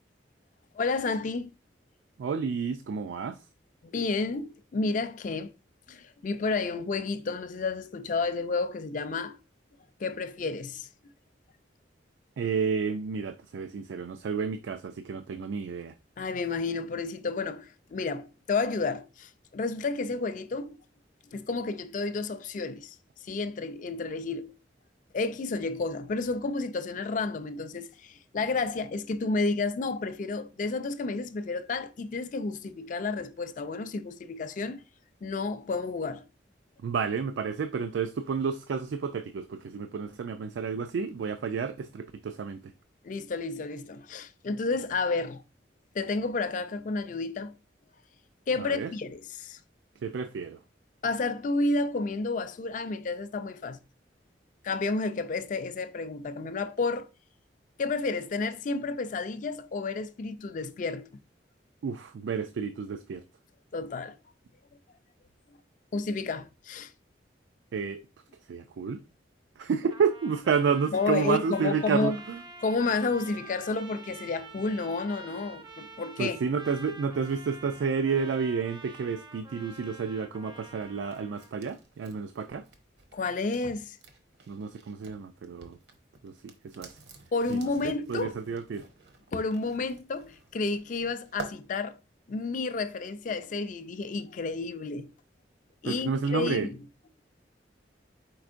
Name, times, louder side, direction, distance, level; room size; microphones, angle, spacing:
voice 1, 0.7-1.5 3.8-5.5 5.9-9.4 10.0-10.9 16.2-20.8 21.3-23.0 23.2-24.5 25.1-34.8 35.2-36.2 43.0-45.4 45.9-47.5 48.5-49.6 51.0-53.8 54.6-57.1 57.8-61.1 63.7-64.2 65.9-66.9 70.9-72.2 72.6-76.4 83.1-84.0 87.3-88.4 89.3-92.0 92.3-95.1 95.8-96.8, left 3 dB, 45° left, 0.4 m, -31 dB
voice 2, 2.2-3.4 12.4-15.9 36.8-42.6 48.6-48.9 50.0-50.6 61.8-63.2 67.7-68.0 68.5-69.0 69.6-72.4 76.2-82.6 84.5-85.8 86.2-86.3 86.6-86.9 87.5-88.8 95.8-96.7, right 5 dB, 85° right, 0.3 m, -30 dB
Trumpet, 69.9-81.5, right 3 dB, 25° right, 0.4 m, -47 dB
sound 1, 80.8-85.2 85.4-91.6, right 4 dB, 65° right, 0.8 m, -49 dB
4.5 x 4.3 x 2.5 m
head